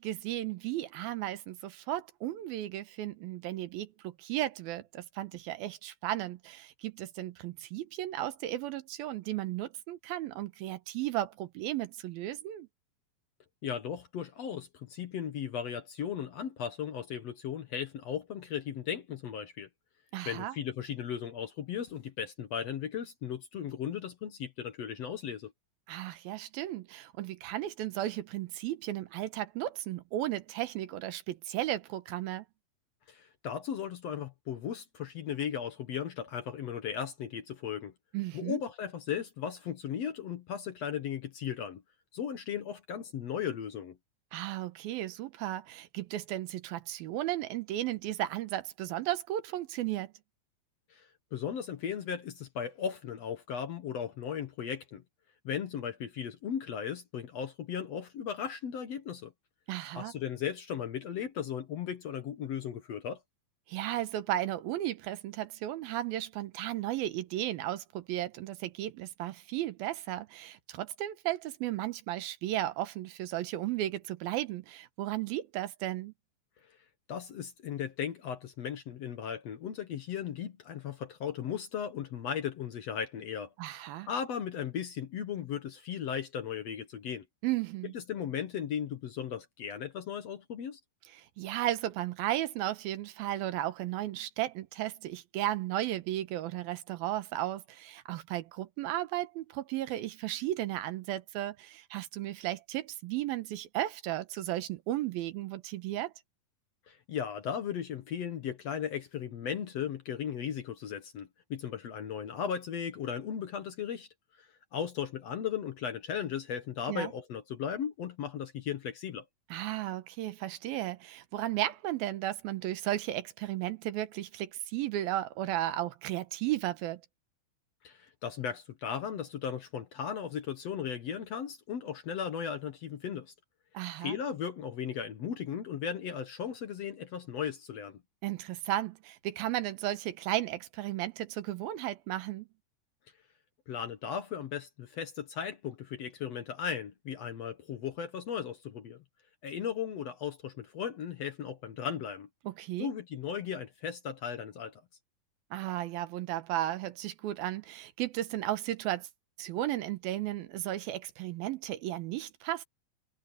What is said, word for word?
gesehen, wie Ameisen sofort Umwege finden, wenn ihr Weg blockiert wird. Das fand ich ja echt spannend. Gibt es denn Prinzipien aus der Evolution, die man nutzen kann, um kreativer Probleme zu lösen? Ja, doch, durchaus. Prinzipien wie Variation und Anpassung aus der Evolution helfen auch beim kreativen Denken zum Beispiel. Wenn du Aha. viele verschiedene Lösungen ausprobierst und die besten weiterentwickelst, nutzt du im Grunde das Prinzip der natürlichen Auslese. Ach ja, stimmt. Und wie kann ich denn solche Prinzipien im Alltag nutzen, ohne Technik oder spezielle Programme? Dazu solltest du einfach bewusst verschiedene Wege ausprobieren, statt einfach immer nur der ersten Idee zu folgen. Mhm. Beobachte einfach selbst, was funktioniert und passe kleine Dinge gezielt an. So entstehen oft ganz neue Lösungen. Ah, okay, super. Gibt es denn Situationen, in denen dieser Ansatz besonders gut funktioniert? Besonders empfehlenswert ist es bei offenen Aufgaben oder auch neuen Projekten. Wenn zum Beispiel vieles unklar ist, bringt Ausprobieren oft überraschende Ergebnisse. Hast Aha. du denn selbst schon mal miterlebt, dass so ein Umweg zu einer guten Lösung geführt hat? Ja, also bei einer Uni-Präsentation haben wir spontan neue Ideen ausprobiert und das Ergebnis war viel besser. Trotzdem fällt es mir manchmal schwer, offen für solche Umwege zu bleiben. Woran liegt das denn? Das ist in der Denkart des Menschen mit inbehalten. Unser Gehirn liebt einfach vertraute Muster und meidet Unsicherheiten eher. Aha. Aber mit ein bisschen Übung wird es viel leichter, neue Wege zu gehen. Mhm. Gibt es denn Momente, in denen du besonders gerne etwas Neues ausprobierst? Ja, also beim Reisen auf jeden Fall oder auch in neuen Städten teste ich gern neue Wege oder Restaurants aus. Auch bei Gruppenarbeiten probiere ich verschiedene Ansätze. Hast du mir vielleicht Tipps, wie man sich öfter zu solchen Umwegen motiviert? Ja, da würde ich empfehlen, dir kleine Experimente mit geringem Risiko zu setzen, wie zum Beispiel einen neuen Arbeitsweg oder ein unbekanntes Gericht. Austausch mit anderen und kleine Challenges helfen dabei, Ja. offener zu bleiben und machen das Gehirn flexibler. Ah, okay, verstehe. Woran merkt man denn, dass man durch solche Experimente wirklich flexibler oder auch kreativer wird? Das merkst du daran, dass du dann spontaner auf Situationen reagieren kannst und auch schneller neue Alternativen findest. Aha. Fehler wirken auch weniger entmutigend und werden eher als Chance gesehen, etwas Neues zu lernen. Interessant. Wie kann man denn solche kleinen Experimente zur Gewohnheit machen? Plane dafür am besten feste Zeitpunkte für die Experimente ein, wie einmal pro Woche etwas Neues auszuprobieren. Erinnerungen oder Austausch mit Freunden helfen auch beim Dranbleiben. Okay. So wird die Neugier ein fester Teil deines Alltags. Ah, ja, wunderbar. Hört sich gut an. Gibt es denn auch Situationen, in denen solche Experimente eher nicht passen?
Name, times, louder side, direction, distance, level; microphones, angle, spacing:
voice 1, 0.0-12.7 20.1-20.5 25.9-32.5 38.1-38.6 44.3-50.1 59.7-60.1 63.7-76.1 83.6-84.1 87.4-87.9 91.1-106.1 116.9-117.1 119.5-127.0 133.7-134.2 138.2-142.5 152.4-152.9 155.5-159.1 159.4-162.6, right 14 dB, 90° right, 3.0 m, -34 dB
voice 2, 13.6-19.7 20.3-25.5 33.1-37.9 38.3-41.8 42.1-44.0 50.9-55.0 55.4-59.3 59.9-63.2 77.1-87.3 87.9-90.8 106.9-114.1 114.4-119.3 127.8-133.3 134.0-138.0 143.7-149.0 149.4-152.3 152.8-154.7, left 8 dB, 60° left, 1.9 m, -36 dB
omnidirectional pair, 4.1 m